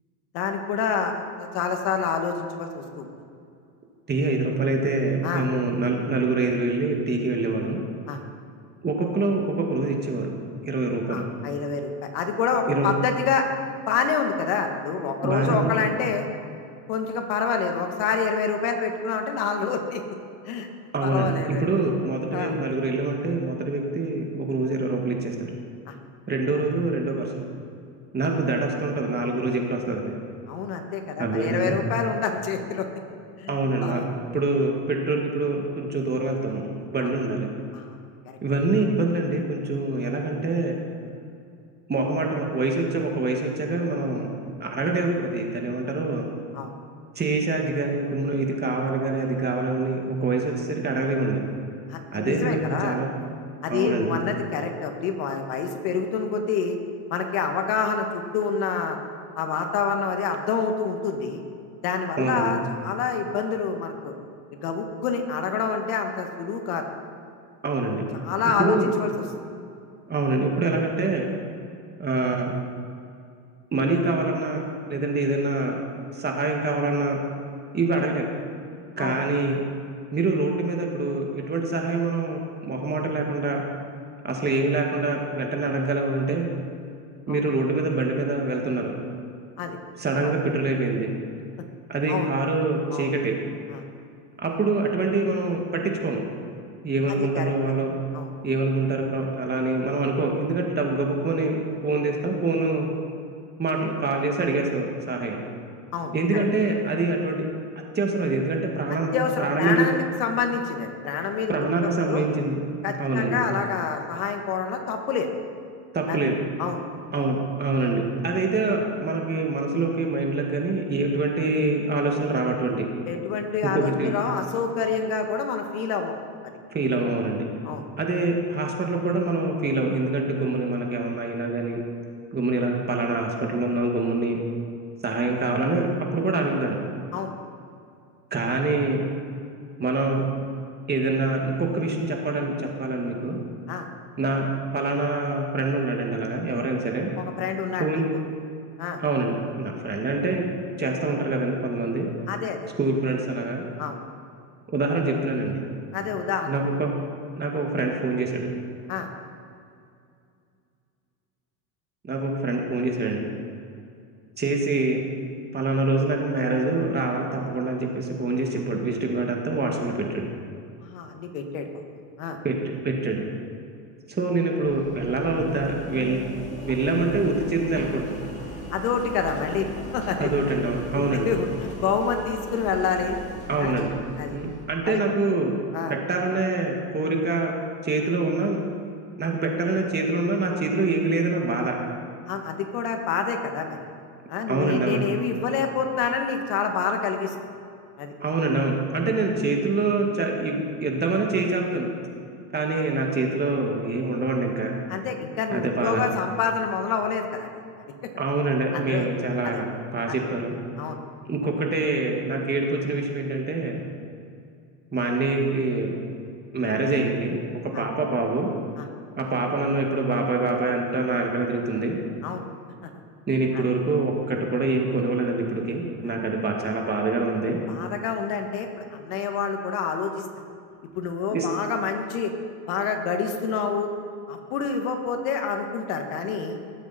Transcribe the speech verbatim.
దానికి కూడా చాలా సార్లు ఆలోచించవలసొస్తూ ఉంటుంది. టీ రూ. ఐదు అయితే ఆ! మేము నల్ నలుగురైదుగురు వెళ్లి టీకి వెళ్ళేవాళ్ళం. ఆ! ఒక్కొక్కళ్ళు ఒక్కొక్క రోజు ఇచ్చేవారు. రూ. ఆ! ఇరవై. ఆ! రూ. ఇరవై అది కూడా ఒక ఇరవై పద్ధతిగా బానే ఉంది కదా! ఇప్పుడు ఒకరోజు బానే ఉంది. ఒకలంటే కొంచెం పర్వాలేదు. ఒకసారి రూ. ఇరవై పెట్టుకున్నామంటే నాలుగు రోజులు నీకు అవునండి. పర్వాలేదది. ఇప్పుడు మొదటి ఆ! నలుగురెళ్ళామంటే మొదటి వ్యక్తి ఒక రోజు రూ. ఇరవై ఇచ్చేస్తాడు. ఆ! రెండో రోజు రెండో పర్సన్. నాకు దడొస్తుంటది నాలుగో రోజు ఎప్పుడొస్తదని. అవును. అంతే కదా! మరి రూ. అర్థమైందా? ఇరవై ఉండాలి చేతిలోని. అవునండి. నాకు అవును. ఇప్పుడు పెట్రోల్‌కి ఇప్పుడు కొంచెం దూరం వెళ్తాము. ఆ! బండుండాలి. ఆ! కరెక్ట్. ఇవన్నీ ఇబ్బందులండి. కొంచెం ఎలాగంటే మొహమాటం వయసొచ్చాక ఒక వయసొచ్చాక మనం అడగలేము. అది దాన్నేమంటారు? అవును. చేశాక గాని, గమ్మున ఇది కావాలి గాని, అది కావాలని ఒక వయసొచ్చేసరికి అడగలేమండి. అ అదే నిజమే కదా! చాలా అది అవునండి. నువ్వన్నది కరెక్ట్. అప్పుడీ వ వయసు పెరుగుతున్న కొద్దీ మనకి అవగాహన చుట్టూ ఉన్న ఆ వాతావరణం అది అర్థమవుతూ ఉంటుంది. దానివల్ల అవునండి. చాలా ఇబ్బందులు మనకు గబుక్కుని అడగడం అంటే అంత సులువు కాదు. అవునండి. చాలా ఇప్పుడు ఆలోచించవలసొస్తుంది. అవునండి. ఇప్పుడు ఎలాగంటే ఆహ్, మనీ కావాలన్నా, లేదంటే ఏదన్నా సహాయం కావాలన్నా ఇవి అడగలేం. అవును. కానీ మీరు రోడ్డు మీద ఇప్పుడు ఎటువంటి సహాయం మనం మొహమాటం లేకుండా, అసలు ఏమి లేకుండా వెంటనే అడగగలమంటే, అవును. మీరు రోడ్డు మీద బండి మీద వెళ్తున్నారు. అది. సడెన్‌గా అవును. పెట్రోల్ అయిపోయింది. అది అవును. కారు అవును. చీకటి. ఆ! అప్పుడు అటువంటివి మనం పట్టించుకోము. అది ఏమనుకుంటారో కరెక్ట్. వాళ్ళు, అవును. ఏమనుకుంటారో ప్ర అలా అని మనం అనుకోం. ఎందుకంటే డబ్ గబుక్కుమని ఫోన్ తీస్తాం. ఫోను మాటలు కాల్ చేసి అడిగేస్తాం సహాయం. అవును. కరెక్ట్. ఎందుకంటే అది అటువంటి అత్యవసరం అది. ఎందుకంటే ప్రాణం అత్యవసరం ప్రాణం మీదకొ ప్రాణానికి సంబంధించిందది. ప్రాణం ప్రాణానికి మీదకొచ్చినప్పుడు సంబంధించింది. ఖచ్చితంగా అవునండి. అలాగా సహాయం కోరడంలో తప్పు లేదు. అది. తప్పులేదు. అవును. అవును. అవునండి. అదైతే మనకి మనసులోకి, మైండ్‌లోకి గాని ఎటువంటి ఆలోచనలు రావు అటువంటియి. ఎటువంటి ఇంకొకటి ఆలోచనలు రావు. అసౌకర్యంగా కూడా మనం ఫీల్ అవ్వం. అది. ఫీల్ అవ్వం. అవునండి. అవును. అదే హాస్పిటల్‌లో కూడా మనం ఫీల్ అవ్వం. ఎందుకంటే గమ్మున మనకేమన్నా అయినా గాని, గమ్మున ఇలా పలానా హాస్పిటల్‌లో ఉన్నాం గమ్ముని సహాయం కావాలని అప్పుడు కూడా అడుగుతాను. అవును. కానీ మనం ఏదన్నా ఇంకొక విషయం చెప్పాలని చెప్పాలండి మీకు. ఆ! నా పలానా ఫ్రెండ్ ఉన్నాడండి అలాగా ఎవరైనా సరే ఒక ఫ్రెండ్ ఉన్నాడు ఫోన్ నీకు. ఆ! అవునండి. నా ఫ్రెండ్ అంటే చేస్తా ఉంటారు కదండీ కొంతమంది. అదే అదే. స్కూల్ ఫ్రెండ్స్ అలాగా. అవును. ఉదాహరణ చెప్తున్నానండి. అదే ఉదాహరణ చెప్పు. నాకొక నాకొక ఫ్రెండ్ ఫోన్ చేసాడు. ఆ! నాకొక ఫ్రెండ్ ఫోన్ చేసాడండి. చేసి "పలానా రోజు నాకు మ్యారేజు రావాలి తప్పకుండా" అని చెప్పేసి ఫోన్ చేసి చెప్పాడు. విజిటింగ్ కార్డ్ అంతా వాట్సాప్‌లో పెట్టాడు. ఆహా! అన్నీ పెట్టాడు పాపం. ఆ! పెట్ పెట్టాడు. సో, నేనిప్పుడు వెళ్ళాలా వద్దా? వెళ్ వెళ్ళామంటే ఉత్తి చేతులతో ఎళ్ళకూడదు. అదోటి కదా మళ్ళీను. అది. అదోటండి. అవును. అవునండి. బహుమతి తీసుకొని వెళ్ళాలి. అది. అవునండి. అది. హ్మ్. అంటే అది. నాకు ఆ! పెట్టాలనే కోరిక చేతిలో ఉన్నా, నాకు పెట్టాలనే చేతిలో ఉన్నా, నా చేతిలో ఏమి లేదన్న బాధ. ఆ! అది కూడా బాధే కదా మరి. ఆ! నువ్వు నే అవునండి. అవును. నేనేమి ఇవ్వలేకపోతున్నానని నీకు చాలా బాధ కలిగిస్తుంది. అది. అవునండి. అవును. అంటే నేను చేతుల్లో చ ఇవ్ ఇద్దామని చేయి చాపుతాను. కానీ నా చేతిలో ఏమి ఉండవండి ఇంకా. అంతే ఇంకా నువ్వు అదే బాధ. ఉద్యోగ సంపాదన మొదలవ్వలేదు కదా నీకు మరి. అవునండి. మీ అందులో చాలా అదే. బా అది. చెప్పారు. అవును. ఇంకొకటి నాకు ఏడుపొచ్చిన విషయం ఏంటంటే, మా అన్నయ్యకి మ్యారేజ్ అయింది. ఒక ఆ! పాప, బాబు. ఆ! ఆ పాప నన్ను ఎప్పుడు బాబాయ్, బాబాయ్ అంటా నా ఎనకాలే తిరుగుతుంది. అవును. నేనిప్పటి అది. వరకు ఒక్కటి కూడా ఏమి కొనివ్వలేదండి ఇప్పటికి. అది. నాకది బా చాలా బాధగా ఉంది. బాధగా ఉందంటే ఇప్పుడు అన్నయ్య వాళ్ళు కూడా ఆలోచిస్తారు. ఇప్పుడు నువ్వు ఇస్ బాగా మంచి బాగా గడిస్తున్నావు. అప్పుడు ఇవ్వకపోతే అనుకుంటారు. కానీ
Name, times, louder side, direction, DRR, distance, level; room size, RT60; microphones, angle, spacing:
voice 1, 0.3-3.1 5.2-5.5 8.1-8.2 11.1-13.5 13.9-16.3 16.9-20.0 20.5-20.7 21.0-21.6 22.3-22.5 25.9-26.0 30.5-32.9 33.4-34.2 37.0-37.1 37.7-38.0 38.3-38.4 46.5-46.7 51.9-53.0 53.6-56.8 57.1-59.0 59.4-61.4 61.8-64.1 64.6-66.8 68.2-69.1 79.0-79.2 87.3-87.4 89.6-89.8 90.2-90.3 92.1-92.3 92.9-93.1 93.7-93.9 97.1-97.5 98.1-98.3 105.9-106.5 109.1-111.5 111.8-112.3 112.8-115.3 116.1-116.3 116.6-116.8 123.1-126.1 126.4-126.5 127.6-127.9 137.1-137.3 143.7-143.9 147.2-148.0 148.8-149.0 152.3-152.7 153.8-154.0 155.9-156.5 158.9-159.1 170.8-171.7 172.2-172.4 178.7-180.3 180.9-183.2 183.6-183.7 184.2-184.4 184.8-185.0 185.7-185.9 192.3-193.8 194.3-197.3 198.0-198.1 204.9-207.6 208.7-209.1 209.4-209.6 210.1-210.2 210.8-211.0 218.8-218.9 222.2-222.5 222.8-222.9 223.5-223.6 226.0-226.1 227.7-230.2 231.0-232.3 232.7-233.9 234.3-236.6, left 6 dB, 65° left, 5 dB, 1.9 m, -27 dB
voice 2, 4.1-7.8 8.8-10.3 10.7-11.2 12.7-12.9 15.2-15.7 20.9-25.5 26.3-27.5 28.1-30.1 31.2-31.8 33.5-34.0 34.3-37.5 38.4-40.8 41.9-44.3 44.6-46.3 47.2-51.4 52.1-53.1 53.7-54.1 62.2-62.5 67.6-68.1 68.6-68.9 70.1-71.3 72.0-72.5 73.7-74.6 74.9-75.8 76.1-77.2 77.7-78.3 79.0-79.6 80.1-83.6 84.2-86.5 87.3-89.0 90.0-91.1 91.9-93.4 94.4-96.2 96.8-98.0 98.4-102.9 103.6-105.4 106.1-107.4 107.9-109.1 109.4-109.9 111.5-112.6 113.0-113.4 115.9-116.4 117.1-122.9 123.7-124.2 126.7-127.5 128.0-131.8 132.3-134.4 135.0-135.9 136.1-136.8 138.3-139.0 139.8-140.3 140.9-143.4 144.2-147.1 147.8-148.1 149.0-150.4 150.8-152.1 152.8-153.7 154.7-155.6 156.5-156.9 157.4-158.5 162.0-163.3 164.4-165.1 165.5-170.3 172.4-172.6 172.8-173.3 174.1-176.2 176.6-178.2 180.2-181.3 183.5-184.0 184.3-185.5 185.9-187.5 187.8-188.6 189.2-191.8 194.5-195.0 198.2-201.9 202.5-204.7 205.5-206.0 208.2-210.5 211.3-213.8 214.9-216.0 216.5-217.4 217.6-218.5 219.2-222.0 223.3-227.6 231.3-231.5, right 3 dB, 20° right, 1 dB, 2.0 m, -25 dB
Engine, 174.6-184.6, equal, 15° left, 2.8 m, -38 dB
20.5 x 8.0 x 4.3 m, 2.4 s
supercardioid pair, 115°, 49 cm